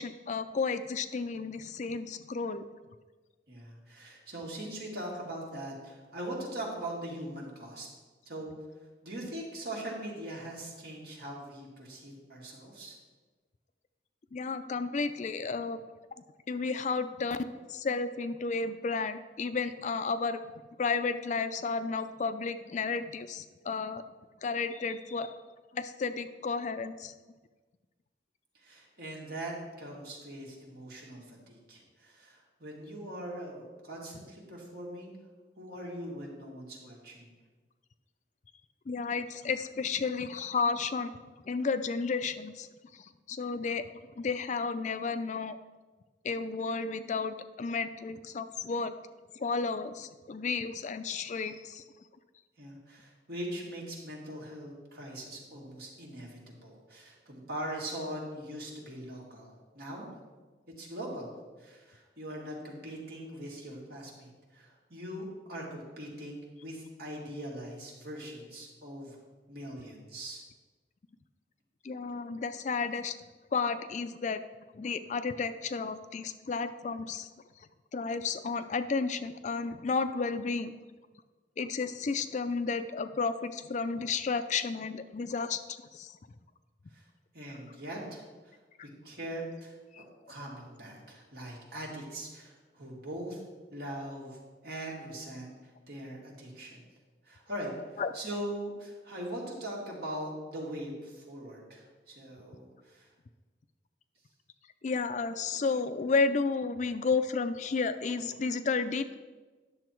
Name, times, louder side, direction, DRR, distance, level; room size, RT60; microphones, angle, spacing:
voice 1, 0.0-2.6 14.3-15.8 16.5-17.4 17.7-20.4 20.8-24.0 24.4-25.3 25.7-27.1 38.9-41.1 41.5-42.7 42.9-43.8 44.2-45.6 46.2-48.9 49.4-51.8 71.8-73.1 73.5-74.4 74.7-77.3 77.9-80.7 81.6-86.2 89.9-90.0 98.0-98.1 104.8-109.1, left 4 dB, 45° left, 11 dB, 0.4 m, -32 dB
voice 2, 3.5-7.9 8.3-8.5 9.0-13.0 28.6-35.2 35.6-37.3 52.6-60.1 60.7-61.3 61.6-69.2 69.5-70.4 86.9-87.0 87.3-88.5 88.8-93.4 93.7-95.5 95.9-96.8 97.3-103.1, right 1 dB, 60° right, -3 dB, 2.3 m, -41 dB
10.5 x 6.8 x 4.5 m, 1.3 s
head